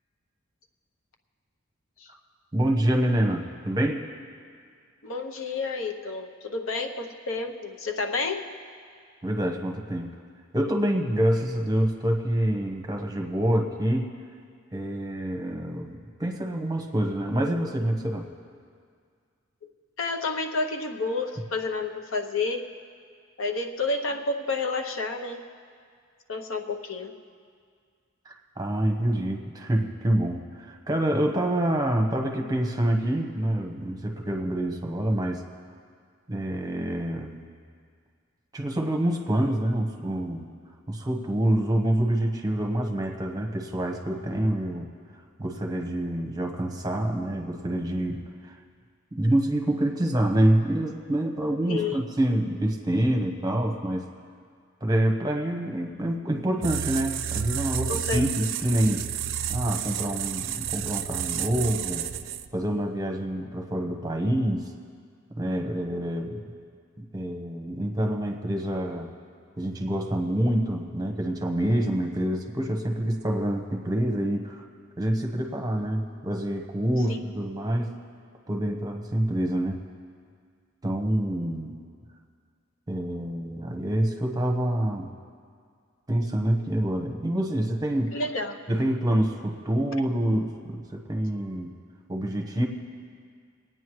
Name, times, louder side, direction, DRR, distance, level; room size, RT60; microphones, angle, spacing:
voice 1, 2.5-4.0 9.2-10.1 10.5-14.1 14.7-18.3 28.2-35.4 36.3-37.4 38.5-40.5 40.9-44.9 45.4-48.6 49.1-54.1 54.8-59.0 59.5-62.1 62.5-64.7 65.3-66.4 67.0-69.1 69.6-74.6 75.0-77.9 78.5-79.8 80.8-81.8 82.9-85.1 86.1-88.1 88.7-91.7 92.1-92.7, right 1 dB, 20° right, 3 dB, 1.0 m, -26 dB
voice 2, 5.0-8.4 20.0-22.7 23.4-25.4 26.3-27.2 51.7-52.0 57.9-58.2 77.1-77.2 88.1-88.6, left 3 dB, 85° left, 5 dB, 0.8 m, -30 dB
sound 1, 56.6-62.6, right 10 dB, 65° right, 0.4 m, -31 dB
23.5 x 9.2 x 3.1 m, 2.1 s
head